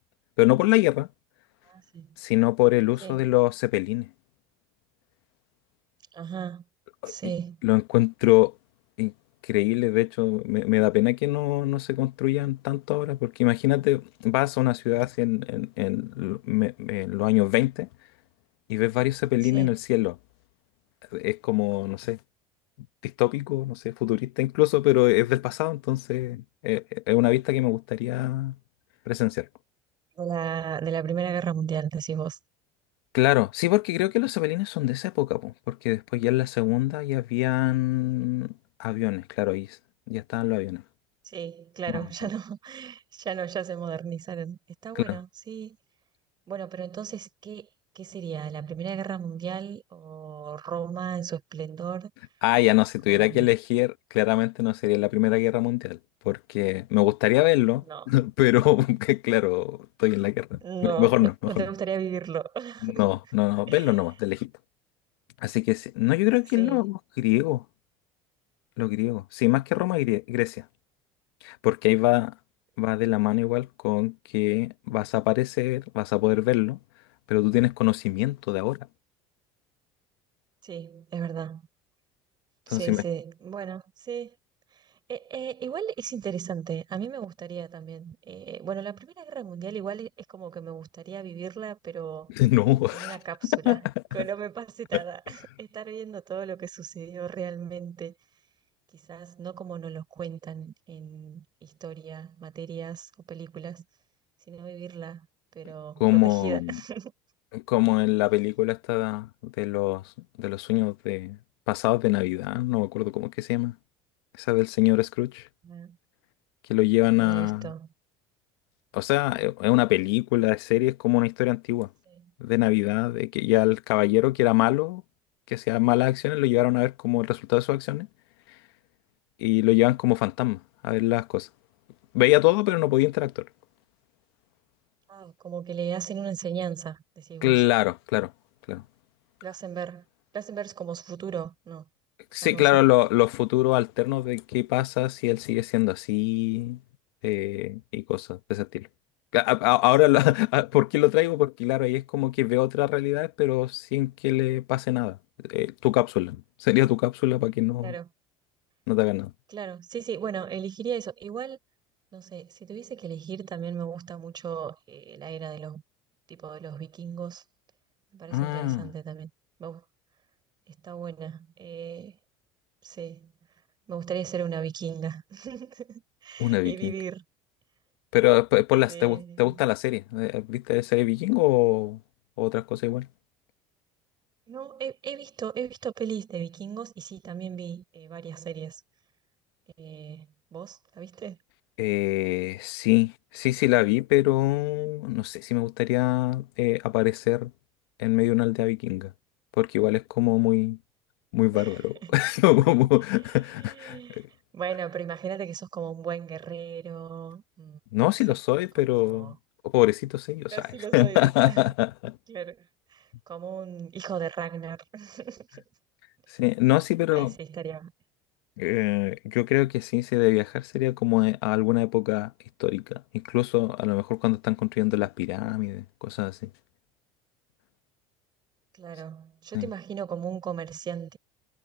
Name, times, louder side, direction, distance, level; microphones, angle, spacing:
voice 1, 0.4-1.1 2.2-4.1 7.0-7.1 7.6-8.5 9.0-9.1 9.4-17.9 18.7-20.2 21.1-22.2 23.0-28.6 29.1-29.5 33.1-38.5 38.8-39.7 40.1-40.8 44.9-45.1 52.4-56.0 56.2-61.6 62.8-64.5 65.4-67.6 68.8-70.6 71.4-72.3 72.8-76.8 77.3-78.9 82.7-83.0 92.4-93.2 93.7-93.8 94.9-95.0 106.0-106.8 107.5-110.0 110.4-111.4 111.7-113.7 114.4-115.4 116.7-117.7 118.9-121.9 122.4-125.0 125.5-128.1 129.4-131.5 132.1-133.5 137.4-138.3 138.7-138.8 142.3-146.8 147.2-148.9 149.3-155.2 155.4-157.9 158.9-159.3 168.3-168.9 176.4-176.9 178.1-182.0 182.4-183.1 191.8-197.5 198.0-199.1 199.6-200.8 201.3-204.0 207.9-209.3 209.7-212.2 216.4-217.3 218.6-222.3 222.6-226.5 229.5-229.7, left 21 dB, 90° left, 0.9 m, -24 dB
voice 2, 1.7-2.2 3.0-3.2 6.1-6.6 7.0-7.6 19.4-19.8 30.1-32.4 41.2-45.8 46.5-47.7 47.9-52.1 53.1-53.5 57.9-58.1 60.6-63.0 63.7-64.0 66.5-66.8 80.6-81.6 82.7-84.3 84.7-92.3 92.9-93.8 94.1-98.1 98.9-103.8 104.5-105.3 105.5-107.1 115.6-116.0 117.1-117.9 122.1-122.3 135.1-137.6 139.4-140.0 140.3-141.9 142.4-142.8 157.8-158.1 159.5-161.6 162.1-165.8 166.3-167.4 168.1-169.3 169.6-169.8 170.7-172.2 172.8-173.3 173.9-177.2 178.9-179.6 184.5-188.8 189.8-191.4 201.5-202.2 203.5-204.3 204.5-207.8 208.3-208.4 208.8-209.4 210.5-211.6 212.3-215.6 217.1-217.9 228.8-231.2, right 8 dB, 35° right, 6.4 m, -36 dB
supercardioid pair, 110°, 12 cm